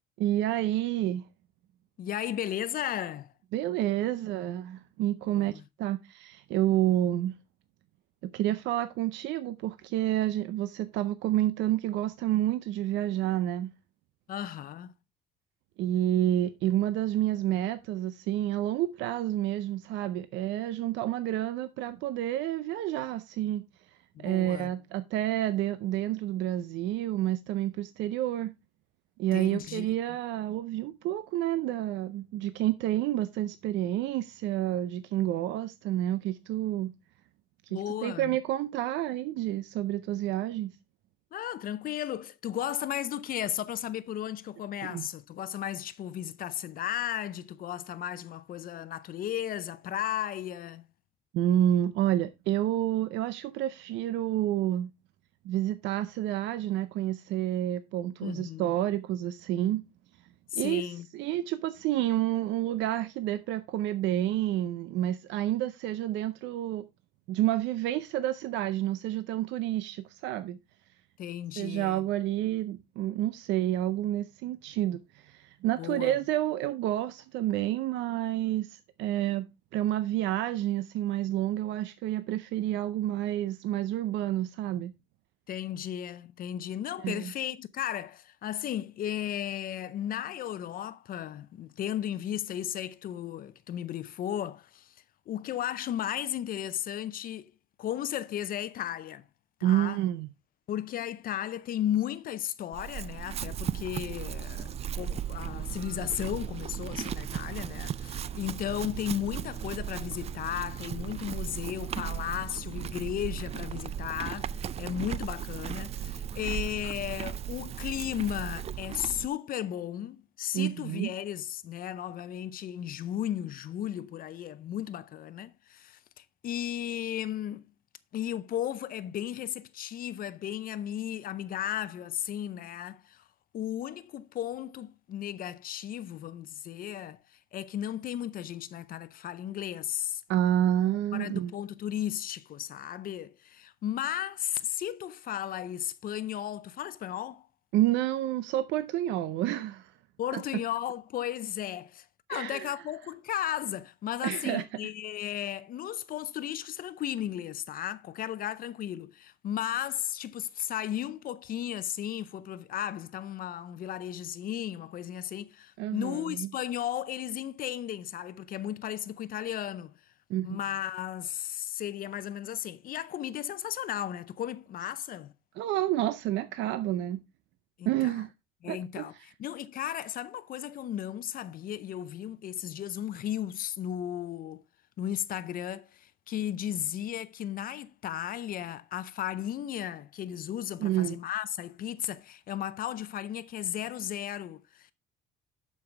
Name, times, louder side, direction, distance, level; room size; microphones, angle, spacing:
voice 1, 0.2-1.2 3.5-7.3 8.2-13.7 15.8-23.6 24.2-28.5 29.2-36.9 37.7-40.7 44.8-45.1 51.3-54.9 55.4-59.8 60.5-66.8 67.3-70.6 71.6-79.5 79.7-84.9 87.0-87.3 99.6-100.3 120.5-121.1 140.3-141.5 147.7-149.9 150.3-150.4 152.3-152.7 154.2-154.6 165.8-166.5 170.3-170.6 175.6-177.2 177.9-178.3 178.6-179.2 190.8-191.2, right 13 dB, 85° right, 0.6 m, -29 dB
voice 2, 2.0-3.3 5.3-5.6 14.3-14.9 24.1-24.7 29.3-29.9 37.7-38.4 41.3-50.9 58.2-58.7 60.5-61.1 71.2-72.0 75.8-76.2 85.5-94.9 95.3-97.5 97.8-99.3 99.6-100.0 100.7-127.6 128.1-133.2 133.5-140.2 141.1-147.5 150.2-169.9 170.4-175.3 177.8-178.2 178.6-184.6 185.0-194.9, left 11 dB, 50° left, 0.6 m, -35 dB
Chewing mastication / Livestock farm animals working animals, 102.7-119.3, right 9 dB, 35° right, 0.4 m, -36 dB
11.5 x 5.4 x 3.3 m
cardioid pair, 130°, 18 cm